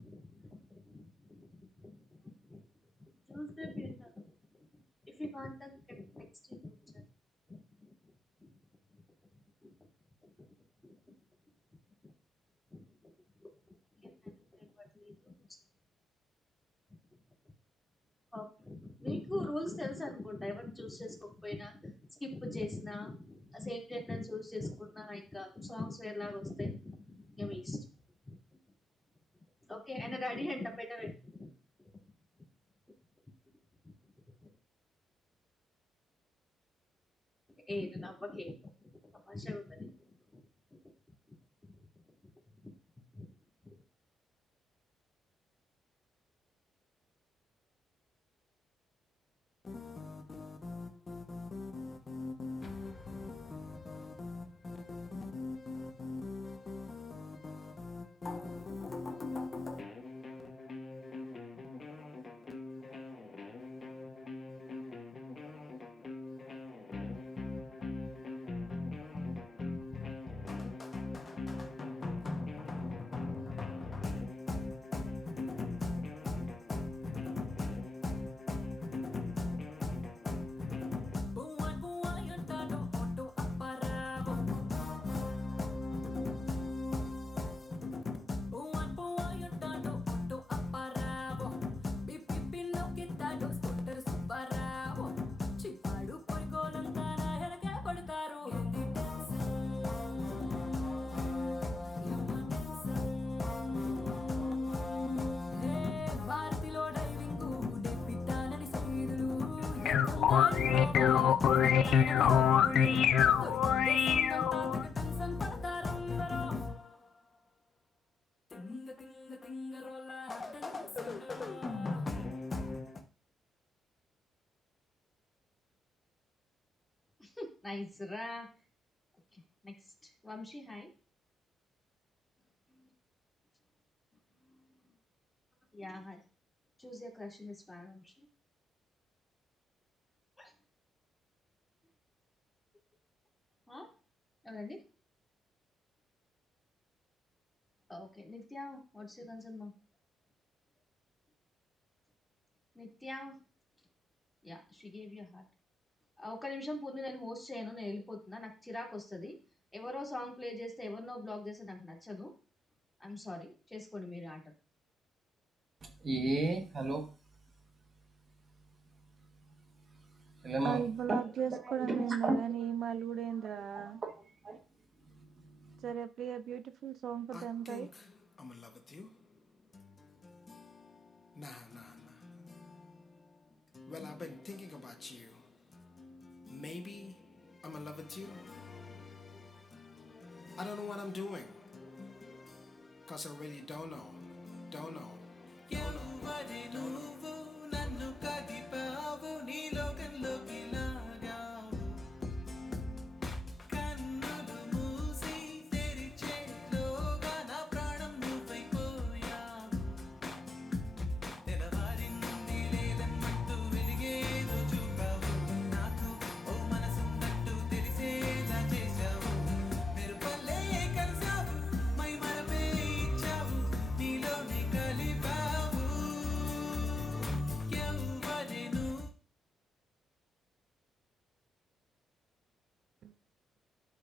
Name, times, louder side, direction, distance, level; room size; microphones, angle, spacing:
voice 1, 0.0-1.7 2.5-2.6 3.3-4.3 5.1-7.0 7.5-7.9 8.4-8.5 9.6-9.7 10.2-10.3 12.0-12.1 12.7-13.1 13.4-13.5 14.0-15.1 18.3-21.9 22.2-27.8 28.3-28.4 29.7-31.5 33.8-33.9 37.7-38.6 38.8-40.4 41.6-41.7 42.6-42.7 43.1-43.3 127.2-128.5 129.3-129.7 130.0-130.9 132.7-132.9 134.3-134.5 135.7-136.2 136.8-138.3 140.4-140.5 143.7-143.9 144.4-144.8 147.9-149.7 152.7-153.4 154.4-155.4 156.2-159.3 159.7-162.3 163.0-164.5, left 2 dB, 10° left, 2.7 m, -43 dB
voice 2, 49.6-117.2 118.5-123.0 177.3-179.5 179.7-229.1, left 3 dB, 35° left, 1.1 m, -38 dB
sound 1, 109.6-114.8, left 8 dB, 70° left, 0.5 m, -26 dB
voice 3, 165.8-167.1 170.4-170.8 171.1-171.2 171.5-172.4 173.7-174.1 174.4-174.6 175.4-175.8, right 2 dB, 40° right, 1.4 m, -34 dB
voice 4, 170.6-174.0 175.8-177.9 233.0-233.1, right 8 dB, 65° right, 0.4 m, -37 dB
11.5 x 5.1 x 2.6 m
cardioid pair, 90°, 0 cm